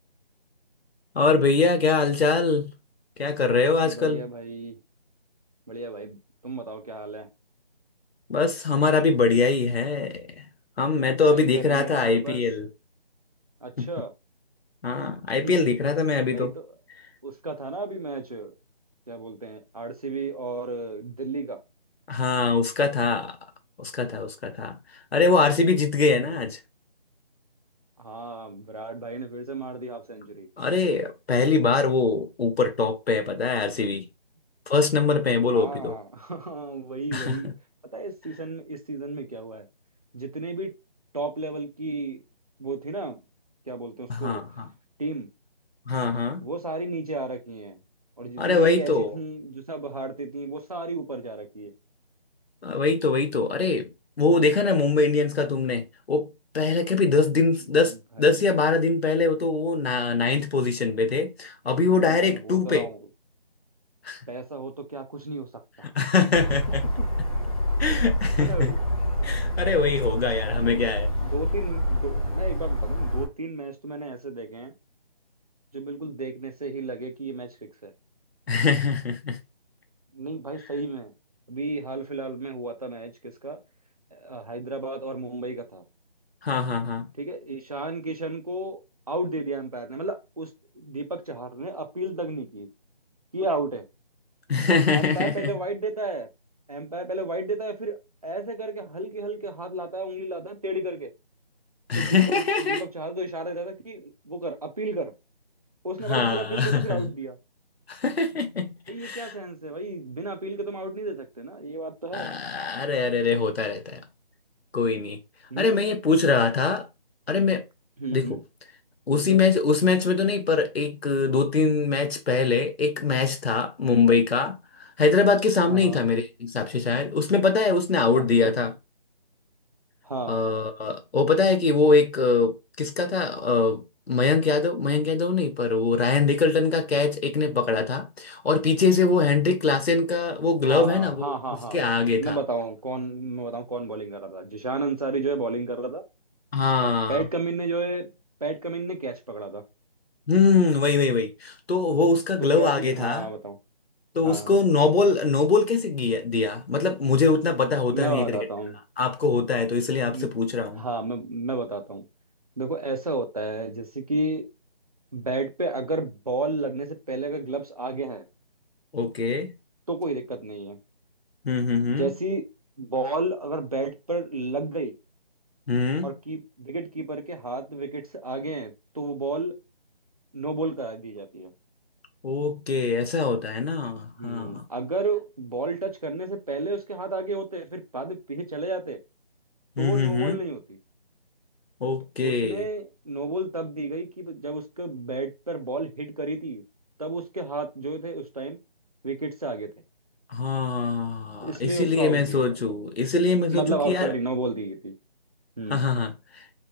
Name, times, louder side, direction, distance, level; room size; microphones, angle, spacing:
voice 1, 1.1-2.7 3.2-4.3 8.3-10.4 10.8-12.7 13.8-14.0 14.8-16.5 22.1-23.4 23.8-24.8 25.1-26.6 30.6-34.0 34.7-36.0 37.1-37.5 44.1-44.7 45.9-46.5 48.4-49.2 52.6-53.9 54.2-62.9 64.0-64.3 65.9-66.9 67.8-68.7 69.2-71.1 78.5-79.4 86.4-87.1 94.5-95.6 101.9-102.8 106.0-107.0 107.9-108.7 109.0-109.3 112.1-114.0 114.7-115.2 115.6-116.9 117.3-117.7 118.1-118.4 119.1-128.7 130.3-141.3 141.7-142.4 146.5-147.2 150.3-153.3 154.1-158.4 159.0-160.8 168.9-169.5 171.4-172.1 175.7-176.1 182.2-184.7 189.8-190.4 191.8-192.7 200.3-204.1 205.7-206.4, left 4 dB, 85° left, 0.7 m, -23 dB
voice 2, 3.8-4.7 5.7-6.2 6.4-7.3 11.3-12.4 13.6-14.1 16.3-16.7 17.2-18.5 19.1-21.6 26.1-26.5 28.0-30.5 35.5-37.5 37.9-39.7 40.1-40.7 41.1-42.2 42.6-43.2 43.7-44.4 45.0-45.3 46.4-47.8 48.2-51.7 58.2-58.5 62.1-63.0 64.3-65.5 65.8-65.9 67.0-67.1 68.3-68.8 70.5-74.7 75.7-77.5 77.8-77.9 80.1-81.1 81.5-83.6 84.1-85.8 87.2-88.8 89.1-90.5 90.8-92.7 93.3-93.8 94.7-96.3 96.7-98.0 98.2-101.1 102.0-105.1 105.8-107.4 108.9-112.3 115.5-115.9 118.0-118.4 119.1-119.4 125.6-126.0 128.1-128.5 130.0-130.4 140.7-141.8 142.2-146.0 146.8-148.1 148.4-149.6 152.6-153.6 154.2-154.6 157.9-158.8 160.1-160.4 160.7-162.0 162.6-164.5 165.1-168.2 169.9-170.8 171.9-172.4 172.8-174.9 176.0-179.5 180.3-181.5 184.2-189.0 189.8-190.8 192.2-196.6 197.0-198.6 199.0-199.7 201.4-202.7 203.5-204.9 205.6-205.8, right 2 dB, 40° right, 0.5 m, -32 dB
sound 1, 66.3-73.3, equal, 35° left, 0.6 m, -26 dB
3.0 x 2.1 x 3.1 m
figure-of-eight pair, 165°, 30 cm